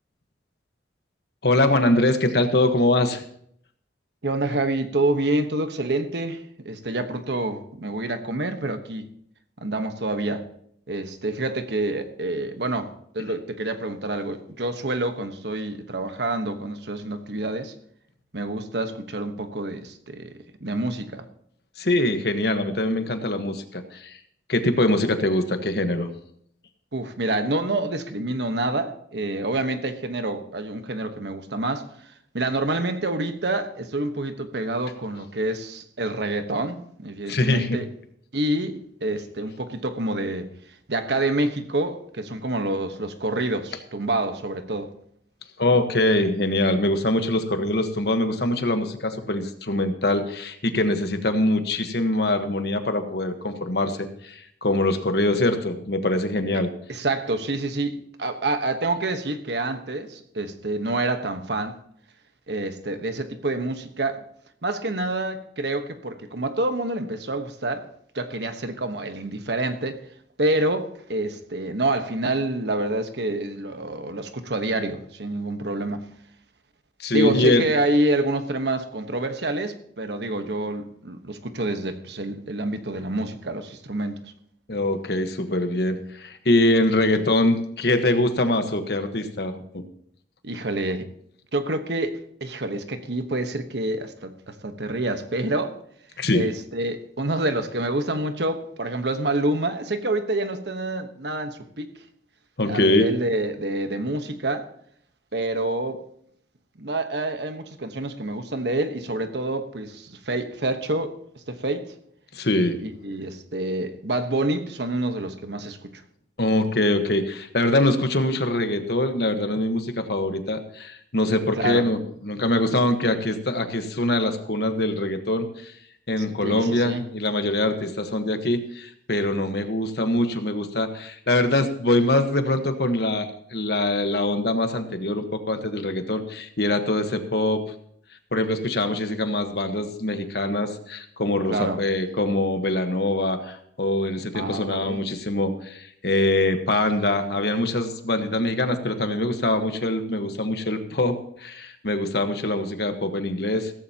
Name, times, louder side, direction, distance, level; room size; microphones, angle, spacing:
voice 1, 1.4-3.2 21.8-24.2 24.5-26.1 37.3-37.8 45.6-56.7 77.0-77.6 84.7-89.8 96.2-96.5 102.6-103.1 112.3-112.8 116.4-125.7 126.1-137.6 138.3-153.7, left 1 dB, 60° left, 1.3 m, -23 dB
voice 2, 4.2-9.1 9.6-10.4 10.9-17.7 18.3-21.2 26.9-31.9 32.3-37.9 38.3-40.5 40.9-44.9 56.9-61.8 62.5-64.2 64.6-67.8 68.1-70.0 70.4-76.0 77.1-84.2 90.4-91.1 91.5-95.7 96.3-101.9 102.7-104.7 105.3-106.0 106.8-111.1 111.5-111.9 112.8-116.0 121.6-121.9 126.4-127.0 141.5-141.8 144.3-145.0, right 2 dB, 70° right, 1.2 m, -27 dB
16.0 x 14.5 x 2.9 m
head